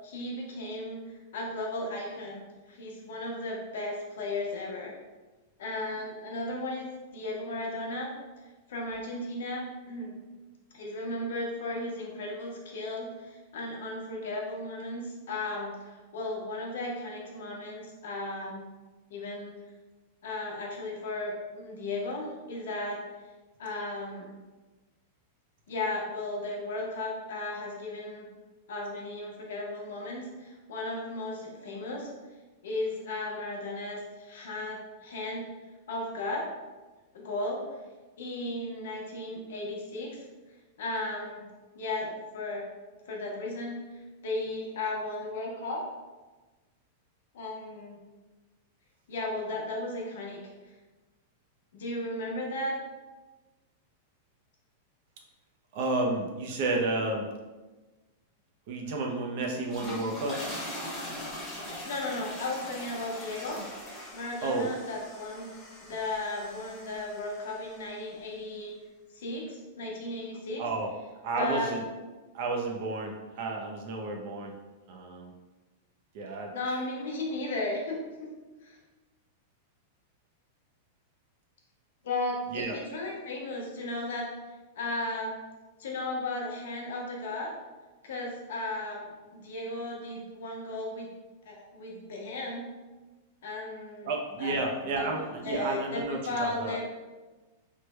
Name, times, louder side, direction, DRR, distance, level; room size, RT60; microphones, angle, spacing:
voice 1, 0.0-1.0 1.3-4.9 5.6-6.8 7.1-8.1 8.7-10.1 10.7-18.6 19.1-19.5 20.2-23.0 23.6-24.4 25.7-28.3 28.7-32.1 32.6-35.5 35.9-36.5 37.1-37.6 38.2-40.2 40.8-41.4 41.7-42.7 43.1-45.9 47.3-48.0 49.1-50.4 51.7-52.7 61.6-63.6 64.1-65.5 65.8-68.7 69.1-70.6 71.4-71.8 76.5-78.3 78.6-78.8 82.0-84.3 84.8-85.4 85.8-87.5 88.0-91.1 91.4-92.7 93.4-94.1 94.4-95.1 95.4-96.8, left 2 dB, 75° left, -1 dB, 0.8 m, -35 dB
voice 2, 55.7-57.3 58.7-60.4 64.4-64.7 70.6-70.9 71.2-71.8 72.3-74.5 74.9-75.3 76.1-76.5 82.5-82.8 94.0-96.8, right 2 dB, 45° right, 1 dB, 0.5 m, -31 dB
sound 1, 59.6-67.9, left 1 dB, 10° left, 0.9 m, -41 dB
3.2 x 2.1 x 3.1 m, 1.2 s
supercardioid pair, 175°, 0 cm